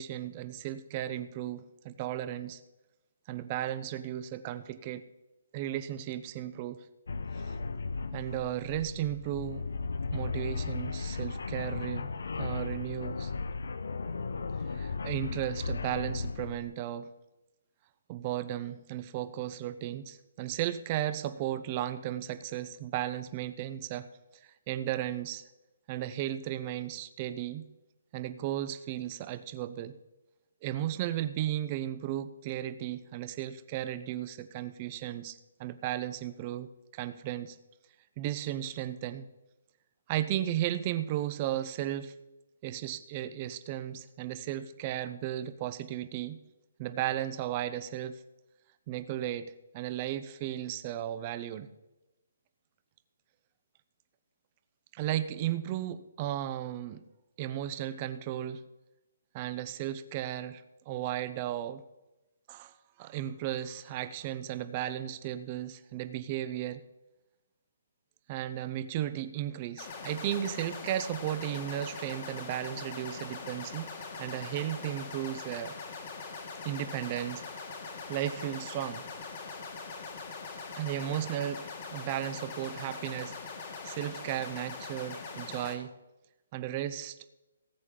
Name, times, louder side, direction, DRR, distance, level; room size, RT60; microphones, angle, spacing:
voice 1, 0.0-2.6 3.3-5.1 5.5-6.8 7.4-7.5 8.1-9.7 10.1-13.3 14.7-17.1 18.1-24.1 24.4-25.4 25.9-27.6 28.1-30.0 30.6-37.6 38.2-39.3 40.1-42.1 42.6-46.4 46.8-48.2 48.9-51.7 54.9-57.0 57.4-58.7 59.3-61.8 62.5-66.8 68.3-75.7 76.6-77.4 78.1-79.0 80.8-85.9 86.5-87.2, right 12 dB, 20° right, 12 dB, 0.5 m, -35 dB
sound 1, 7.1-16.6, left 4 dB, 70° left, 0.7 m, -36 dB
sound 2, 69.8-85.7, left 4 dB, 25° left, 1.4 m, -42 dB
18.0 x 8.3 x 3.7 m, 1.0 s
hypercardioid pair, 175°, 0 cm